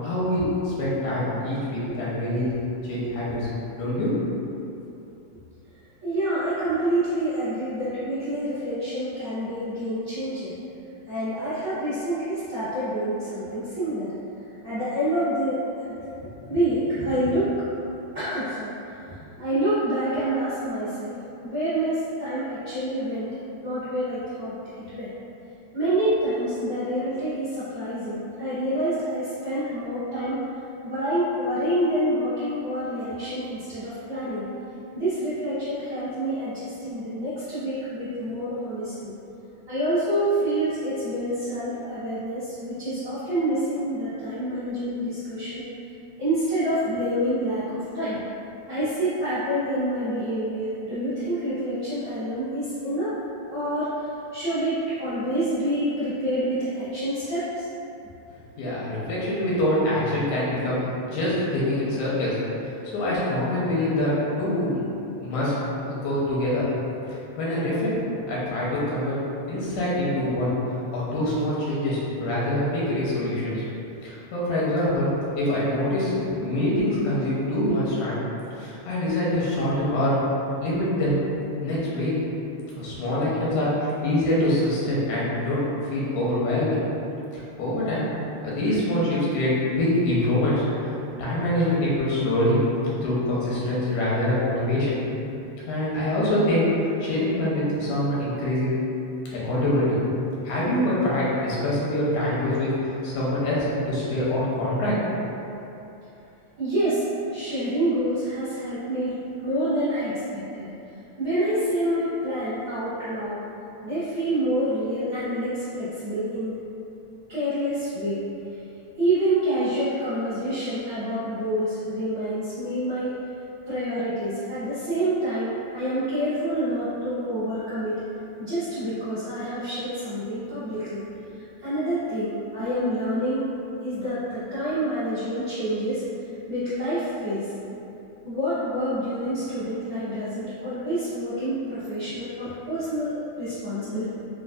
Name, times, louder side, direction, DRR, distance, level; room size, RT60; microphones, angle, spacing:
voice 1, 0.0-2.5 2.8-3.5 3.8-4.1 58.6-62.4 62.8-64.8 65.2-65.6 65.9-66.7 67.4-67.9 68.2-69.2 69.5-73.6 74.0-75.1 75.4-78.2 78.6-80.2 80.6-81.2 81.6-82.1 82.7-86.8 87.3-88.1 88.4-92.6 93.0-95.0 95.7-98.8 99.3-100.0 100.4-103.6 103.9-104.9, left 1 dB, 85° left, -7 dB, 2.2 m, -25 dB
voice 2, 6.0-10.6 11.1-14.2 14.6-23.3 23.6-25.1 25.7-30.4 30.8-34.5 34.9-39.1 39.7-45.6 46.2-48.2 48.7-53.1 53.5-57.7 106.6-107.0 107.3-110.7 111.2-113.4 113.8-116.6 117.3-118.2 119.0-123.2 123.7-128.0 128.4-131.0 131.6-133.5 133.8-136.1 136.5-137.5 138.2-144.1, right 1 dB, 65° right, -17 dB, 1.1 m, -27 dB
5.0 x 2.3 x 2.4 m, 2.9 s
omnidirectional pair, 3.4 m